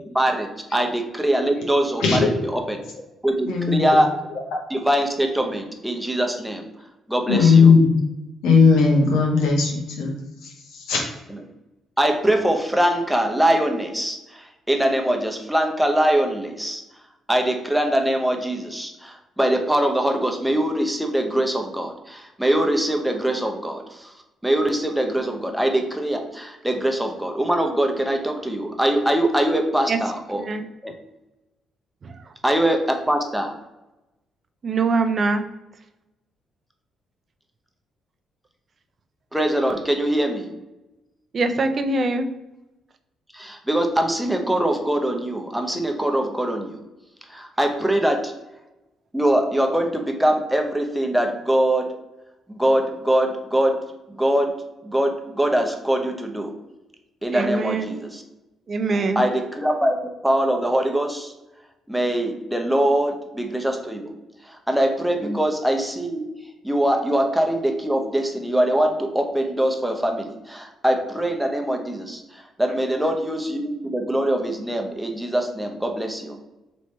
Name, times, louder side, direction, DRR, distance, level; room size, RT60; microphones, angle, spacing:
voice 1, 0.1-2.8 3.2-4.1 4.7-6.6 7.1-7.8 11.3-11.4 12.0-16.8 17.3-24.1 24.4-30.5 30.8-30.9 32.4-33.5 39.3-40.5 43.3-46.8 47.3-48.3 49.1-51.9 52.5-53.8 54.2-54.5 54.8-56.5 57.2-58.2 59.1-60.0 60.2-61.3 61.9-64.1 64.5-66.3 66.6-76.4, right 1 dB, 5° right, 3 dB, 0.7 m, -23 dB
voice 2, 2.0-2.5 3.5-4.0 7.3-7.9 8.4-10.1 10.4-11.0, left 4 dB, 90° left, 0 dB, 1.0 m, -17 dB
voice 3, 30.3-30.6 32.0-32.3 34.6-35.4 41.3-42.3 57.3-57.9 58.7-59.3 65.2-65.4, right 3 dB, 45° right, 8 dB, 0.5 m, -23 dB
3.3 x 3.1 x 4.2 m, 0.99 s
cardioid pair, 90°, 0 cm